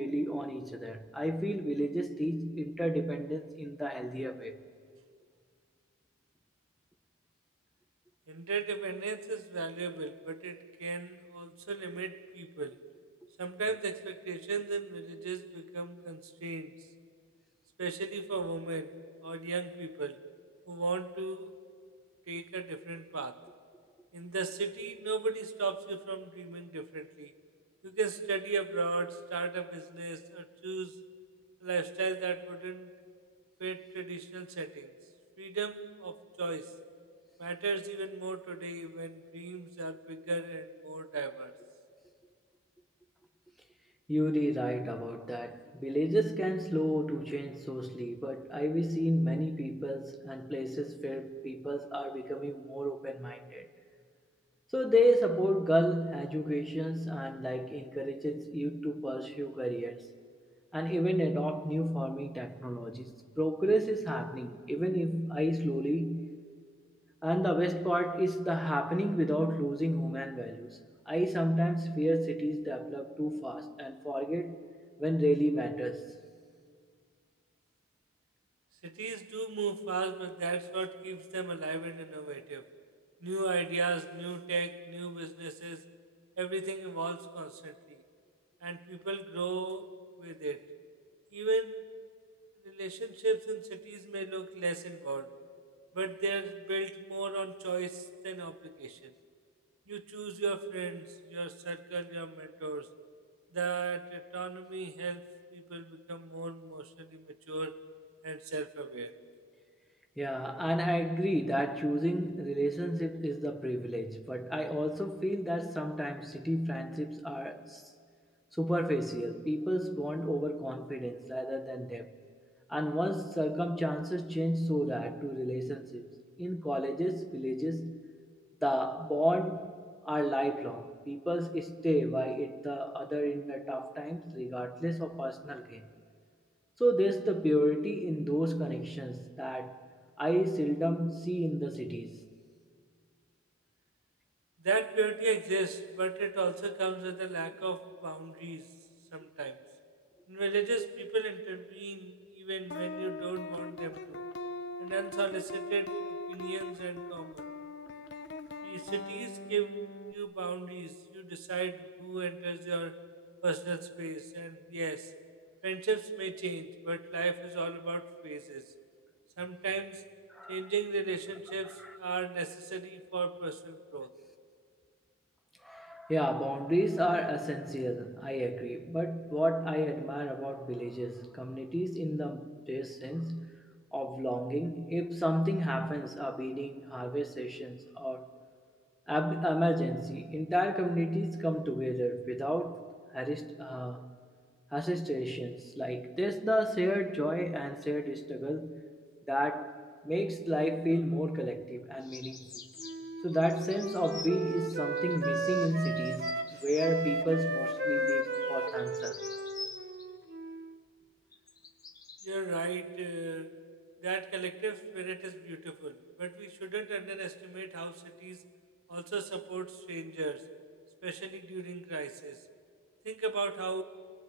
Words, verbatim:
really on each other. I feel villages teach interdependence in the healthier way. Interdependence is valuable, but it can also limit people. Sometimes expectations in villages become constraints, especially for women or young people who want to take a different path. In the city, nobody stops you from dreaming differently. You can study abroad, start a business, or choose a lifestyle that wouldn't fit traditional settings. Freedom of choice matters even more today when dreams are bigger and more diverse. You're right about that. Villages can slow to change socially, but I've seen many peoples and places where peoples are becoming more open-minded. So they support girl educations and like encourages youth to pursue careers and even adopt new farming technologies. Progress is happening, even if I slowly. And the best part is the happening without losing human values. I sometimes fear cities develop too fast and forget when really matters. Cities do move fast, but that's what keeps them alive and innovative. New ideas, new tech, new businesses, everything evolves constantly, and people grow with it. Even relationships in cities may look less involved, but they're built more on choice than obligation. You choose your friends, your circle, your mentors. That autonomy helps people become more emotionally mature and self aware. Yeah, and I agree that choosing relationships is the privilege, but I also feel that sometimes city friendships are s- superficial. People bond over confidence rather than depth. And once circumstances change so that to relationships in colleges, villages, the bond are lifelong. People stay by it the other in the tough times regardless of personal gain. So there's the purity in those connections that I seldom see in the cities. That purity exists, but it also comes with a lack of boundaries sometimes. In villages, people intervene even when you don't want them to, and unsolicited opinions and common. The cities give you boundaries. You decide who enters your personal space, and yes, friendships may change, but life is all about phases. Sometimes changing relationships are necessary for personal growth. Yeah, boundaries are essential, I agree. But what I admire about villages, communities in the best sense of belonging, if something happens, a wedding, harvest sessions, or ab- emergency, entire communities come together without harist- uh, hesitations. Like this, the shared joy and shared struggle that makes life feel more collective and meaningful. So that sense of we is something missing in cities where people mostly live for themselves. You're right. Uh, that collective spirit is beautiful, but we shouldn't underestimate how cities also support strangers, especially during crisis. Think about how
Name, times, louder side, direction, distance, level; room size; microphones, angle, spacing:
voice 1, 0.0-4.6 44.1-53.7 54.7-60.0 60.7-66.4 67.2-70.8 71.1-74.5 75.0-76.1 110.2-117.8 118.5-122.1 122.7-126.0 126.4-128.1 128.6-129.8 130.0-135.8 136.8-139.8 140.2-142.2 170.3-170.6 171.8-171.9 175.6-188.3 189.1-192.8 193.1-194.0 194.7-198.8 199.3-202.5 203.2-209.2, equal, ahead, 1.1 m, -32 dB
voice 2, 8.3-12.8 13.4-16.9 17.8-20.2 20.7-21.5 22.3-23.5 24.1-27.3 27.8-31.0 31.6-32.9 33.6-34.9 35.4-36.7 37.4-41.5 78.8-82.7 83.2-85.9 86.4-87.8 88.6-90.7 91.3-91.8 92.6-95.3 95.9-99.1 99.9-102.9 103.5-107.8 108.2-109.1 144.6-148.7 149.1-149.6 150.3-154.3 154.8-157.4 158.6-163.1 163.4-165.1 165.6-168.7 169.4-170.0 170.5-174.1 212.2-213.7 214.0-218.4 218.9-220.5 221.0-222.4 223.0-223.8, right 4 dB, 90° right, 1.2 m, -36 dB
sound 1, 152.7-160.1, left 2 dB, 55° left, 1.0 m, -41 dB
birds background, 202.0-206.9 208.1-210.1 211.3-212.3, left 4 dB, 20° left, 1.6 m, -47 dB
Wind instrument woodwind instrument, 202.8-210.8, right 1 dB, 50° right, 1.0 m, -34 dB
29.5 x 21.0 x 9.3 m
head